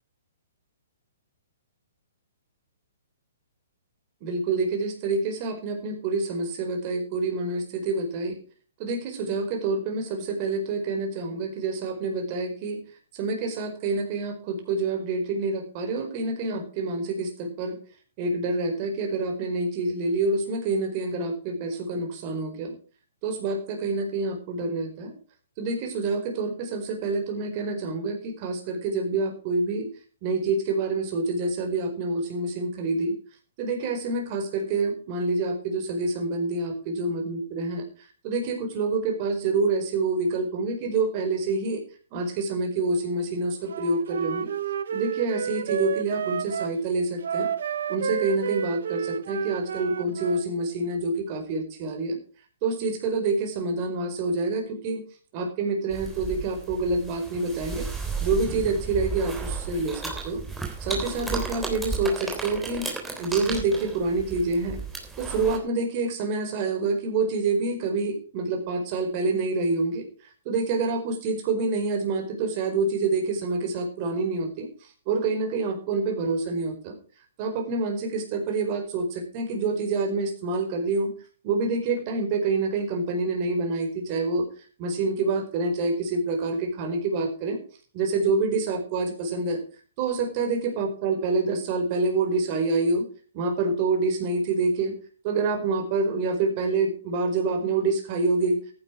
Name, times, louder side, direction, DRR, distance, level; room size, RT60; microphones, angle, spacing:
voice 1, 4.2-8.4 8.8-12.8 13.2-17.8 18.2-22.7 23.2-25.1 25.6-29.9 30.2-33.1 33.6-37.9 38.2-41.8 42.1-44.5 44.9-47.5 47.9-52.2 52.6-55.0 55.3-57.9 58.2-60.4 60.8-64.8 65.2-70.1 70.4-74.7 75.1-76.9 77.4-81.1 81.4-84.5 84.8-87.6 87.9-89.6 90.0-93.0 93.3-94.9 95.2-98.6, right 3 dB, 35° right, 4 dB, 4.8 m, -27 dB
Wind instrument woodwind instrument, 43.7-46.7 47.2-50.5, right 8 dB, 70° right, 0.9 m, -31 dB
sound 1, 55.9-65.6, right 4 dB, 5° right, 3.5 m, -34 dB
14.0 x 10.5 x 4.7 m, 0.39 s
hypercardioid pair, 145°, 0 cm